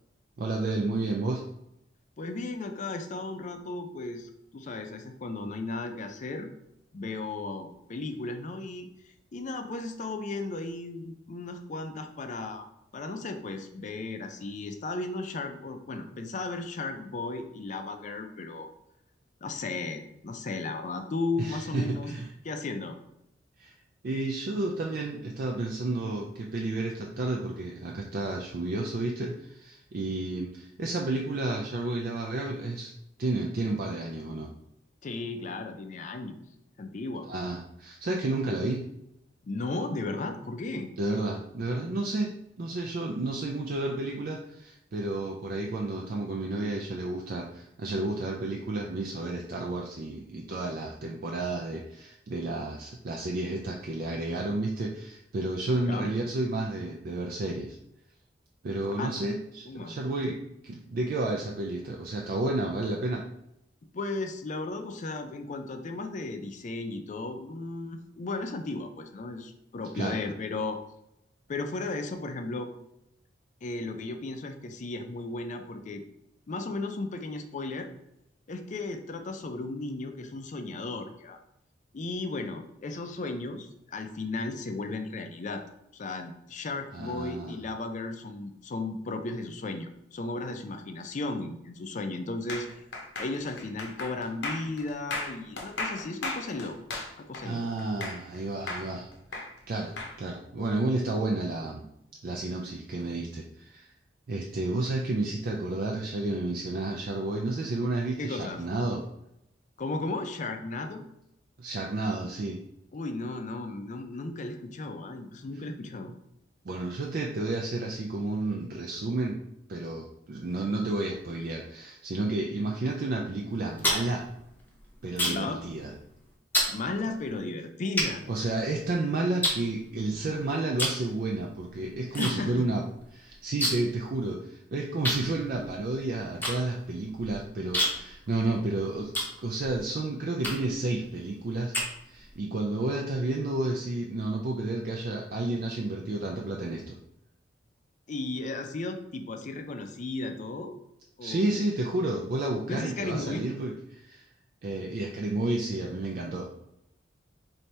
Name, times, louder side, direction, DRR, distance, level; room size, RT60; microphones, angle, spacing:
voice 1, 0.4-1.4 21.4-22.3 23.6-23.8 24.0-32.9 33.2-34.5 37.3-38.9 41.0-42.3 42.6-57.8 58.6-63.2 69.9-70.2 86.9-87.5 97.4-99.4 99.7-101.9 102.2-103.9 104.3-109.0 111.6-112.6 116.6-119.4 119.7-124.2 125.0-125.9 128.3-132.8 133.1-139.1 139.4-141.7 142.0-147.0 151.2-154.3 154.6-156.5, right 2 dB, 55° right, 0 dB, 0.4 m, -31 dB
voice 2, 2.2-6.5 6.9-8.9 9.3-12.7 12.9-18.7 19.4-22.1 22.4-23.0 35.0-36.4 36.8-37.3 39.4-40.9 55.9-56.1 59.0-59.1 59.6-60.0 63.9-70.8 71.5-72.7 73.6-76.0 76.5-77.9 78.5-81.4 81.9-85.6 85.9-92.7 93.2-97.7 108.2-108.6 109.8-111.0 112.9-116.1 125.1-125.6 126.7-128.2 132.1-132.5 148.1-150.8 151.2-151.6 152.7-153.5, left 3 dB, 45° left, 6 dB, 0.4 m, -35 dB
sound 1, 92.5-98.4 98.7-100.1, left 2 dB, 75° left, 0.8 m, -36 dB
sound 2, 123.5-125.6 125.9-126.2 126.5-126.8 127.4-127.5 128.0-128.9 129.4-130.3 130.7-131.1 131.3-132.3 132.6-132.7 132.9-134.0 134.3-134.4 135.0-139.8 140.4-140.8 141.3-142.4, equal, 10° left, 0.7 m, -30 dB
3.2 x 2.7 x 4.2 m, 0.81 s
head